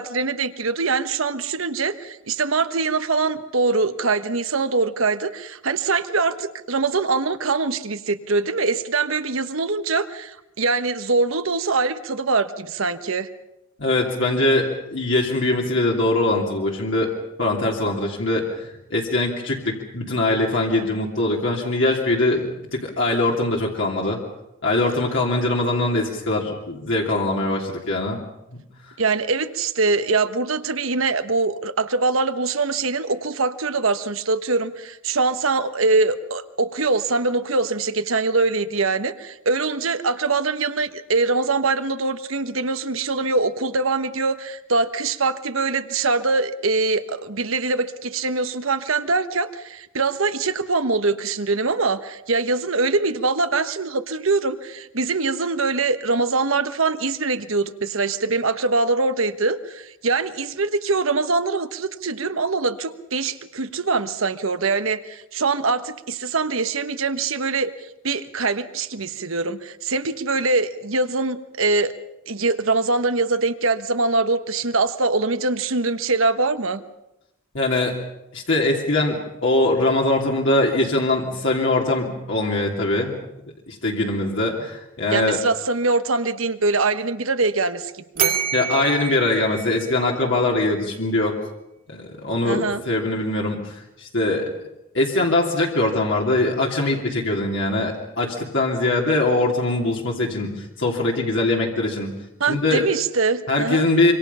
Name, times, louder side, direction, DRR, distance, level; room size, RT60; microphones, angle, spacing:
voice 1, 0.0-13.3 29.0-67.7 68.0-71.9 72.3-76.8 85.1-88.4 92.4-92.8 102.4-103.8, right 3 dB, 80° right, 10 dB, 1.3 m, -23 dB
voice 2, 13.8-17.1 17.4-22.5 22.7-24.2 24.6-28.2 28.5-28.6 77.5-78.0 78.3-83.1 83.7-85.4 88.5-91.3 91.9-94.5 94.9-102.1 102.5-102.8 103.5-104.1, left 2 dB, 65° left, -2 dB, 3.0 m, -22 dB
Bell, 88.2-90.5, right 8 dB, 45° right, 2.5 m, -27 dB
25.5 x 25.0 x 5.7 m, 0.89 s
head